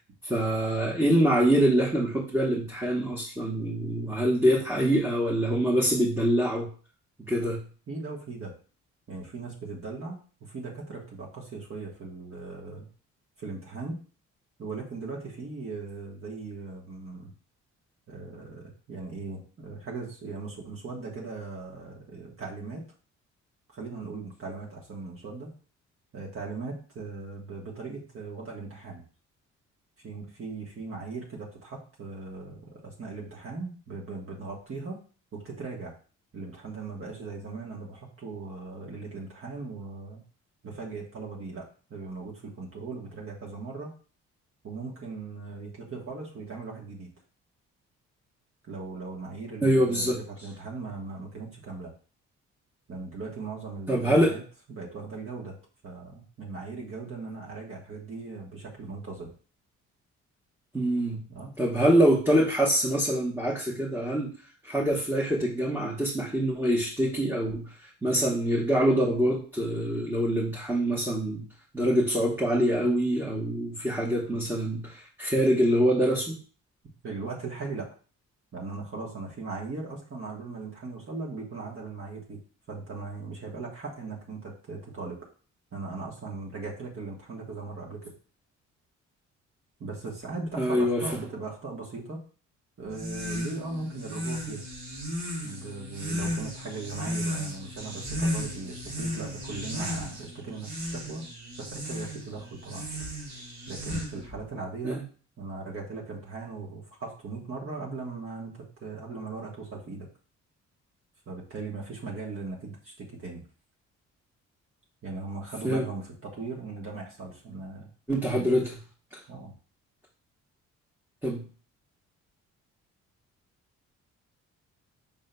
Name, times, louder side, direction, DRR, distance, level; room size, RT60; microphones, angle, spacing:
voice 1, 0.2-6.7 7.2-7.6 49.6-50.2 53.9-54.4 60.7-61.2 61.6-64.3 64.6-71.4 71.7-76.4 90.6-91.0 104.8-105.0 115.6-115.8 118.1-118.8 119.1-119.2 121.2-121.4, equal, 5° right, -5 dB, 1.1 m, -25 dB
voice 2, 7.9-8.5 9.1-12.9 13.4-14.0 14.6-17.3 18.1-22.9 23.7-25.5 26.1-29.0 30.0-35.0 35.3-35.9 36.3-40.2 40.6-43.9 44.6-47.1 48.7-51.9 52.9-54.4 54.7-55.6 55.8-59.3 61.3-61.6 77.0-77.9 78.5-82.4 82.7-85.2 85.7-88.1 89.8-92.2 92.8-94.6 95.4-101.3 101.6-102.8 103.7-105.0 105.4-110.1 111.3-113.4 115.0-117.9 118.3-118.5 119.3-119.5, right 3 dB, 45° right, -3 dB, 1.3 m, -38 dB
sound 1, 92.9-104.4, equal, 65° right, 1.6 m, -35 dB
5.4 x 3.6 x 2.2 m, 0.38 s
cardioid pair, 90°, 30 cm